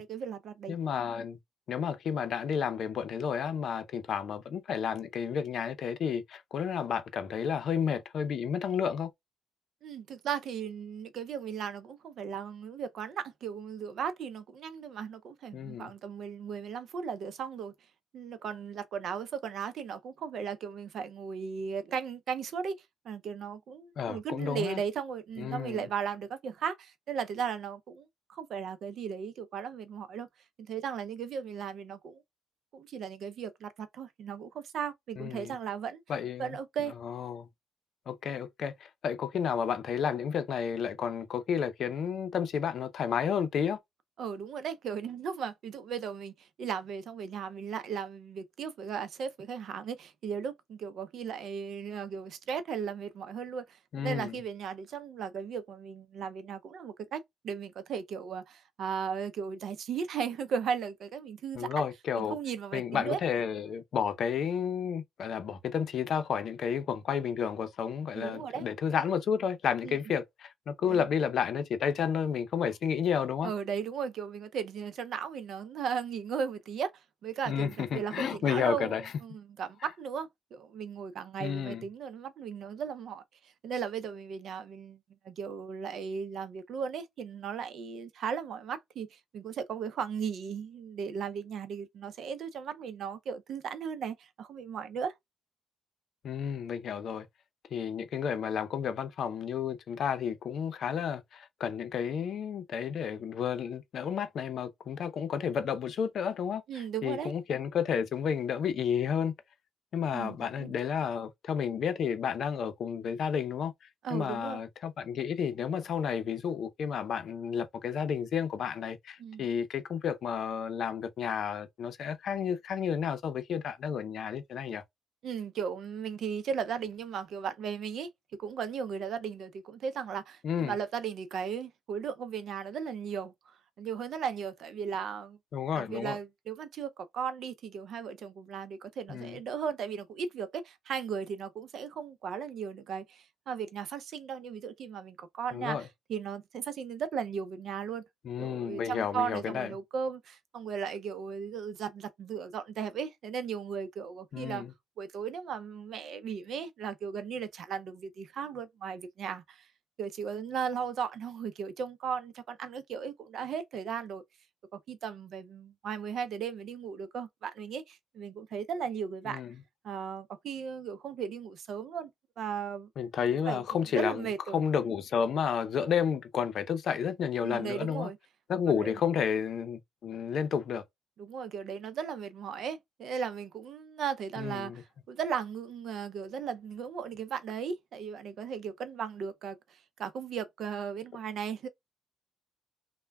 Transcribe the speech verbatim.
Cái cái việc lặt vặt đấy. Nhưng mà nếu mà khi mà đã đi làm về muộn thế rồi á, mà thỉnh thoảng mà vẫn phải làm những cái việc nhà như thế thì có lúc nào bạn cảm thấy là hơi mệt, hơi bị mất năng lượng không? Ừm, thực ra thì những cái việc mình làm nó cũng không phải là những việc quá nặng, kiểu, rửa bát thì nó cũng nhanh thôi mà, nó cũng phải Ừm, khoảng tầm mười mười mười lăm phút là rửa xong rồi. Ừm, còn giặt quần áo với phơi quần áo thì nó cũng không phải là, kiểu, mình phải ngồi canh canh suốt ấy, mà, kiểu, nó cũng ờ, mình cứ cũng đúng để ở ha. đấy xong rồi ừm, xong mình lại Ừm, vào làm được các việc khác. Nên là thực ra là nó cũng không phải là cái gì đấy, kiểu, quá là mệt mỏi đâu. Mình thấy rằng là những cái việc mình làm thì nó cũng cũng chỉ là những cái việc lặt vặt thôi, thì nó cũng không sao. Mình cũng thấy ừm, rằng là vẫn vậy vẫn ô kê. ồ, ô kê, ô kê. Vậy có khi nào mà bạn thấy làm những việc này lại còn có khi là khiến tâm trí bạn nó thoải mái hơn một tí không? Ừ, đúng rồi đấy, kiểu, những lúc mà ví dụ bây giờ mình đi làm về xong về nhà mình lại làm việc tiếp với cả sếp với khách hàng ấy, thì nhiều lúc, kiểu, có khi lại, ờ, kiểu, stress hay là mệt mỏi hơn luôn. Nên là khi Ừm, về nhà thì chắc là cái việc mà mình làm việc nào cũng là một cái cách để mình có thể, kiểu, ờ, à, kiểu, giải trí này, kiểu, hay là cái cách mình thư đúng giãn, rồi, mình kiểu, không nhìn vào máy mình tính bạn có nữa. thể bỏ cái, gọi là, bỏ cái tâm trí ra khỏi những cái guồng quay bình thường cuộc sống, gọi Đúng là, rồi đấy. để thư giãn một chút thôi, làm những cái Ừm, việc nó cứ đấy. lặp đi lặp lại, nó chỉ tay chân thôi, mình không phải suy nghĩ nhiều, đúng không? Ừ, đấy, đúng rồi, kiểu, mình có thể cho não mình nó, a, nghỉ ngơi một tí á. Với cả, kiểu, Ừm, đặc biệt là không chỉ mình não hiểu cái đâu, đấy. ừm, cả mắt nữa, kiểu, mình ngồi cả ngày với máy Ừm, tính rồi mắt mình nó rất là mỏi. Thế nên là bây giờ mình về nhà mình, à, kiểu, lại làm việc luôn ấy, thì nó lại khá là mỏi mắt, thì mình cũng sẽ có một cái khoảng nghỉ để làm việc nhà thì nó sẽ giúp cho mắt mình nó, kiểu, thư giãn hơn này, nó không bị mỏi nữa. ừm, mình hiểu rồi. Thì những cái người mà làm công việc văn phòng như chúng ta thì cũng khá là cần những cái đấy để vừa đỡ mắt này, mà chúng ta cũng có thể vận động một chút nữa, đúng không? Ừm, đúng rồi Thì đấy. cũng khiến cơ thể chúng mình đỡ bị ì hơn. Nhưng mà Ừm, bạn ơi, đấy là theo mình biết thì bạn đang ở cùng với gia đình, đúng không? Nhưng ừ, đúng rồi. mà theo bạn nghĩ thì nếu mà sau này, ví dụ khi mà bạn lập một cái gia đình riêng của bạn này, Ừm. thì cái công việc mà làm việc nhà nó sẽ khác như khác như thế nào so với khi bạn đang ở nhà như thế này nhỉ? Ừm, kiểu, mình thì chưa lập gia đình nhưng mà, kiểu, bạn bè mình ấy, thì cũng có nhiều người lập gia đình rồi thì cũng thấy rằng là khi mà Ừm, lập gia đình thì cái khối lượng công việc nhà nó rất là nhiều, nhiều hơn rất là nhiều. Tại vì là đúng đặc rồi, biệt đúng rồi. là nếu mà chưa có con đi thì, kiểu, hai vợ chồng cùng làm thì có thể nó sẽ Ừm, đỡ hơn, tại vì nó cũng ít việc ấy. Hai người thì nó cũng sẽ không quá là nhiều những cái, a, việc nhà phát sinh đâu. Nhưng ví dụ khi mà mình có con đúng nha, rồi. thì nó sẽ phát sinh lên rất là nhiều việc nhà luôn, kiểu, Ừm, mình chăm hiểu, mình con hiểu này, cái xong rồi này. nấu cơm, xong rồi lại, kiểu, ví dụ giặt giặt giửa, dọn dẹp ấy. Thế nên nhiều người, kiểu, có khi là Ừm, buổi tối nếu mà mẹ bỉm ấy, là, kiểu, gần như là chả làm được việc gì khác luôn ngoài việc nhà, kiểu, chỉ có la lau dọn xong rồi, kiểu, trông con, cho con ăn các kiểu ấy cũng đã hết thời gian rồi. Rồi có khi tầm về ngoài mười hai giờ đêm mới đi ngủ được cơ. Bạn mình ấy, thì mình cũng thấy rất là nhiều người bạn, ừm. ờ, có khi, kiểu, không thể đi ngủ sớm luôn và Mình thấy là phải không chỉ rất là là mệt rồi. không được ngủ sớm mà giữa đêm còn phải thức dậy rất là nhiều Ừm, lần đấy, nữa, đúng đúng không? rồi. Giấc Còn ngủ thì đấy không thể, ừm, liên tục được. đúng rồi, kiểu, đấy nó rất là mệt mỏi ấy. Thế nên là mình cũng, a, thấy rằng là Ừm, cũng rất là ngưỡng ờ, kiểu, rất là ngưỡng mộ những cái bạn đấy, tại vì bạn ấy có thể, kiểu, cân bằng được cả cả công việc, ờ, bên ngoài này.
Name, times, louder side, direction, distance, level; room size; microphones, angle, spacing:
voice 1, 0.0-0.8 9.8-17.7 18.1-22.8 23.0-30.3 30.6-32.2 32.7-36.0 36.4-36.9 44.2-61.8 62.1-63.2 68.1-68.7 69.8-70.0 70.9-71.0 73.4-76.9 77.2-95.1 106.7-107.3 110.1-110.7 114.0-114.6 119.2-119.5 125.2-128.1 128.4-133.3 133.8-135.4 135.7-148.0 148.4-154.6 155.0-159.7 160.0-164.2 164.7-169.4 169.8-172.1 172.4-172.9 173.4-174.6 177.4-178.2 178.7-179.0 181.2-191.7, right 7 dB, 70° right, 0.5 m, -36 dB
voice 2, 0.7-1.4 1.7-9.1 15.5-15.9 24.0-24.8 25.4-25.8 35.2-35.5 36.1-36.6 37.0-37.5 38.1-43.8 53.9-54.4 61.5-62.4 62.7-73.5 77.5-79.0 81.4-81.8 96.2-97.3 97.7-109.3 109.9-113.7 114.1-124.8 130.4-130.7 135.5-136.2 139.1-139.4 145.5-145.9 148.2-149.7 154.3-154.7 169.3-169.5 173.0-174.3 174.5-178.1 178.5-180.8 184.4-184.8, left 7 dB, 65° left, 0.5 m, -31 dB
3.3 x 2.1 x 2.2 m
cardioid pair, 75°, 0 cm